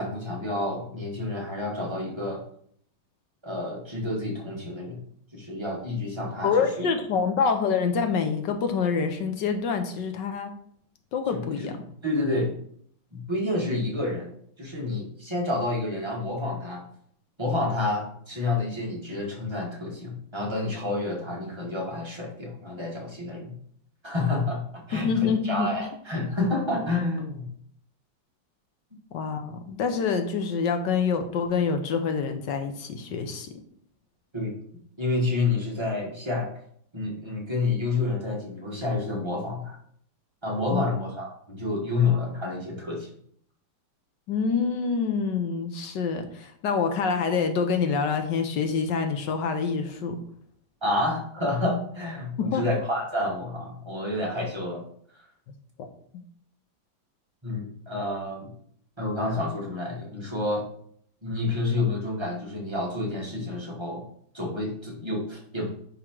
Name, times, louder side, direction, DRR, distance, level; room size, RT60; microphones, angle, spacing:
voice 1, 0.0-2.4 3.4-5.1 5.3-6.9 7.1-7.3 11.3-12.5 13.1-14.3 14.6-16.8 17.4-23.5 24.0-24.6 24.9-27.5 34.3-34.6 35.0-36.5 36.9-39.8 40.4-43.1 50.8-54.8 55.2-55.3 57.4-58.5 59.0-60.7 61.2-64.0 64.3-65.7, left 2 dB, 15° right, -3 dB, 1.7 m, -29 dB
voice 2, 6.4-10.5 11.1-11.8 24.9-25.8 29.1-33.5 40.7-40.9 44.3-50.2 52.4-52.6 56.1-56.2, left 5 dB, 70° left, 7 dB, 1.4 m, -26 dB
10.5 x 3.7 x 4.6 m, 0.66 s
omnidirectional pair, 2.1 m